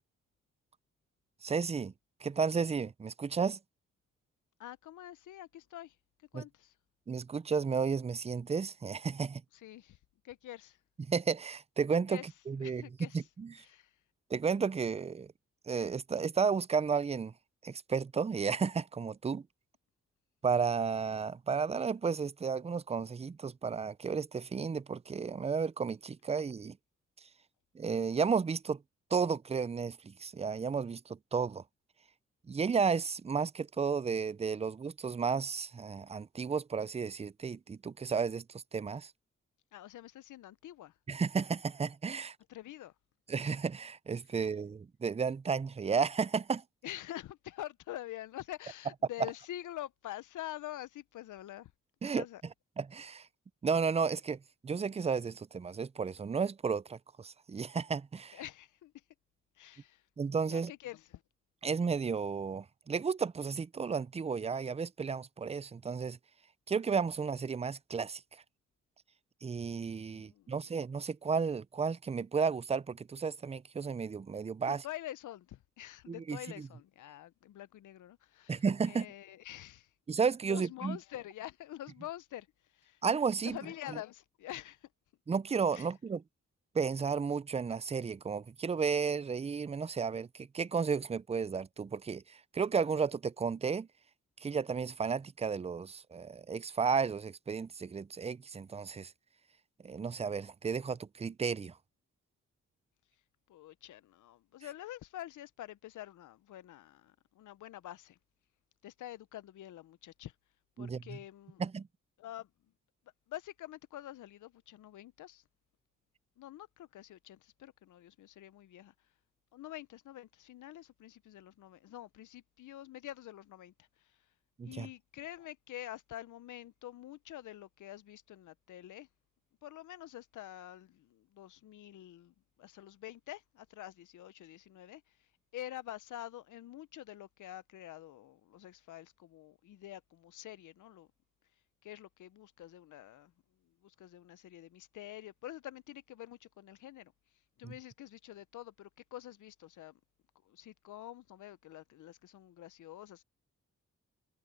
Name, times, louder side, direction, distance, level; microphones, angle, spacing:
voice 1, 1.4-1.9 2.2-3.6 6.3-6.4 7.1-9.4 11.1-12.8 13.1-13.6 14.3-15.3 15.7-17.3 17.6-19.4 20.4-26.8 27.7-28.8 29.1-31.6 32.5-39.1 41.1-42.4 43.3-46.6 52.0-52.2 52.8-53.3 53.6-58.4 60.2-60.7 61.6-66.2 66.7-68.2 69.4-74.8 76.1-76.7 78.5-79.1 80.1-81.0 83.0-83.6 85.3-86.2 86.7-93.9 94.4-99.1 99.8-101.8 110.8-111.2 111.6-111.9 124.6-124.9 147.6-147.7, right 5 dB, 20° right, 0.4 m, -33 dB
voice 2, 4.6-6.0 6.3-6.7 9.5-10.0 10.2-10.8 12.1-12.2 12.6-13.2 13.6-13.9 39.7-40.9 42.5-42.9 46.8-51.7 52.0-52.4 58.3-58.9 59.6-60.0 60.5-61.2 70.1-70.7 74.6-79.9 80.5-82.5 82.7-83.0 83.4-84.9 85.7-85.9 103.5-108.2 108.8-110.3 110.8-111.6 112.2-112.5 113.3-115.4 116.4-118.9 119.5-123.9 124.6-129.1 129.6-135.0 135.5-141.1 141.8-143.3 143.8-147.1 147.6-150.0 150.5-153.2, left 13 dB, 90° left, 0.7 m, -47 dB
cardioid pair, 75°, 30 cm